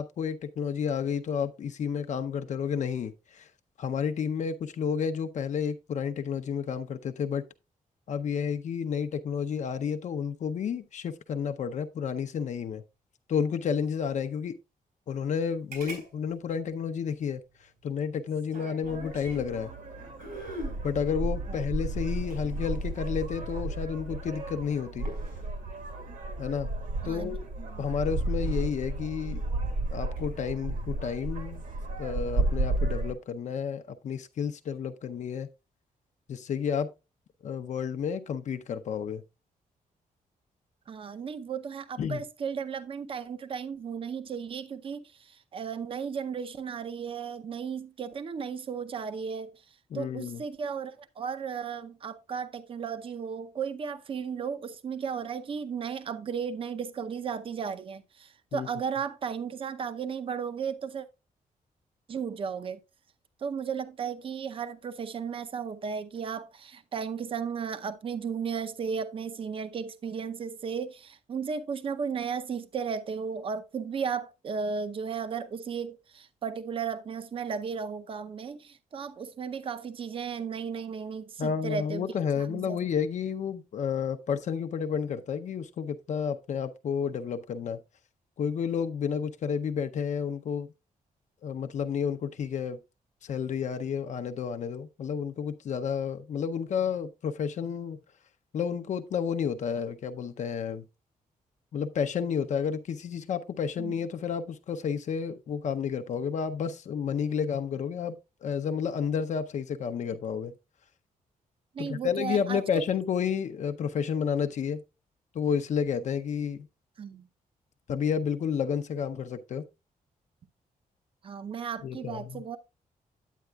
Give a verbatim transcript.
आपको एक टेक्नोलॉजी आ गई तो आप इसी में काम करते रहोगे, नहीं। हमारी टीम में कुछ लोग हैं जो पहले एक पुरानी टेक्नोलॉजी में काम करते थे, बट अब ये है कि नई टेक्नोलॉजी आ रही है तो उनको भी शिफ्ट करना पड़ रहा है पुरानी से नई में। तो उनको चैलेंजेस आ रहे हैं क्योंकि उन्होंने वही उन्होंने पुरानी टेक्नोलॉजी देखी है, तो नई टेक्नोलॉजी में आने में उनको टाइम लग रहा है। बट अगर वो पहले से ही हल्के हल्के कर लेते तो शायद उनको उतनी दिक्कत नहीं होती, है ना। तो हाँ जी। हमारे उसमें यही है कि आपको टाइम टू टाइम अपने आप को डेवलप करना है, अपनी स्किल्स डेवलप करनी है, जिससे कि आप वर्ल्ड में compete कर पाओगे। हाँ नहीं, वो तो है, आपका skill development time to time होना ही चाहिए, क्योंकि अ, नई जनरेशन आ रही है, नई कहते हैं ना, नई सोच आ रही है। तो हम्म। उससे क्या हो रहा है, और अ, आपका टेक्नोलॉजी हो, कोई भी आप फील्ड लो, उसमें क्या हो रहा है कि नए अपग्रेड, नई डिस्कवरीज आती जा रही हैं। तो हम्म। अगर आप टाइम के साथ आगे नहीं बढ़ोगे तो फिर झूठ जाओगे। तो मुझे लगता है कि हर प्रोफेशन में ऐसा होता है कि आप टाइम के संग अ, अपने जूनियर से, अपने सीनियर के एक्सपीरियंसेस से, उनसे कुछ ना कुछ नया सीखते रहते हो, और खुद भी आप अ, जो है, अगर उसी एक पर्टिकुलर अपने उसमें लगे रहो काम में, तो आप उसमें भी काफ़ी चीज़ें नई नई नई नई हाँ सीखते हाँ, रहते हो वो तो है, इंसान मतलब से। वही है कि वो पर्सन के ऊपर डिपेंड करता है कि उसको कितना अपने आप को डेवलप करना है। कोई कोई लोग बिना कुछ करे भी बैठे हैं, उनको अ, मतलब नहीं है, उनको ठीक है, सैलरी आ रही है, आने दो आने दो, मतलब उनको कुछ ज़्यादा, मतलब उनका प्रोफेशन, मतलब उनको उतना वो नहीं होता है, क्या बोलते हैं, मतलब पैशन नहीं होता है। अगर किसी चीज़ का आपको पैशन नहीं है तो फिर आप उसका सही से वो काम नहीं कर पाओगे, आप बस मनी के लिए काम करोगे, आप एज अ मतलब अंदर से आप सही से काम नहीं कर पाओगे। तो नहीं, कहते वो हैं ना तो कि है अपने आजकल। पैशन को ही प्रोफेशन बनाना चाहिए, तो वो इसलिए कहते हैं कि हाँ। तभी आप बिल्कुल लगन से काम कर सकते हो। हाँ, मैं ये आपकी तो बात से है। बहुत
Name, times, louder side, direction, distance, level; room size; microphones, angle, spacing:
voice 1, 0.0-3.5 3.8-7.4 8.1-12.8 13.3-14.5 15.1-17.4 17.8-19.7 20.8-25.1 26.4-26.7 27.0-27.5 27.8-29.4 29.9-31.6 32.0-35.5 36.3-36.9 37.4-39.2 42.0-42.2 49.9-50.4 58.5-58.7 81.4-87.8 88.4-90.7 91.4-92.8 93.2-98.0 98.5-100.8 101.7-108.2 108.4-110.5 111.8-114.8 115.3-116.6 117.9-119.6 121.8-122.4, left 7 dB, 55° left, 0.6 m, -31 dB
sound 1, 15.7-16.1 16.3-16.4 18.3-19.6 20.2-20.8 22.1-23.3 25.1-25.4 27.3-27.6 28.2-28.7 30.0-30.3, right 1 dB, 85° right, 4.6 m, -42 dB
sound 2, 18.8-33.1, right 2 dB, 65° right, 1.6 m, -33 dB
voice 2, 27.0-27.8 40.9-49.5 49.9-61.1 62.1-62.8 63.4-82.1 82.4-82.8 103.8-103.9 111.7-112.6 117.0-117.3 121.2-122.6, right 6 dB, 40° right, 0.6 m, -35 dB
9.2 x 8.7 x 2.3 m
wide cardioid pair, 165°, 15 cm